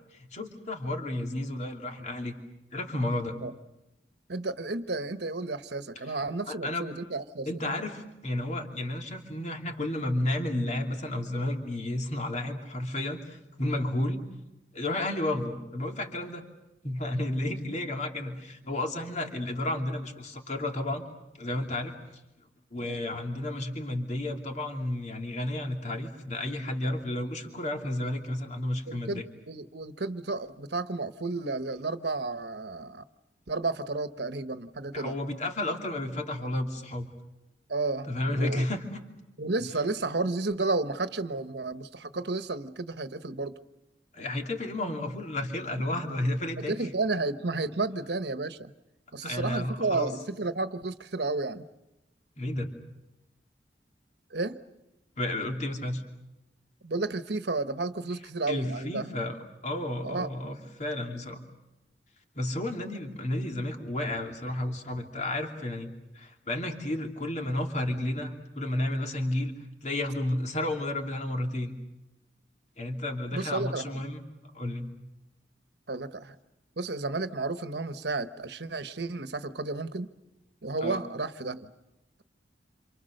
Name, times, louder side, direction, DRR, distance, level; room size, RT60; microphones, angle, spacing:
voice 1, 0.1-2.3 2.7-3.3 6.0-6.8 7.5-14.2 14.7-16.4 16.8-21.0 21.4-21.9 22.7-29.2 34.9-37.1 38.1-39.0 44.1-46.7 49.2-50.1 52.4-52.7 55.2-56.0 58.5-59.4 59.6-61.4 62.3-69.5 69.8-71.8 72.8-74.2 74.5-74.9 80.8-81.0, left 1 dB, 45° left, 3 dB, 2.8 m, -32 dB
voice 2, 4.3-7.5 22.8-23.0 28.9-33.0 33.5-35.2 37.7-38.7 39.4-43.6 46.6-48.7 49.1-51.6 54.3-54.6 56.8-59.1 60.0-60.3 73.3-74.0 75.9-76.3 76.8-80.1 80.6-81.7, right 3 dB, 70° right, 11 dB, 1.2 m, -32 dB
28.0 x 28.0 x 6.6 m, 0.96 s
head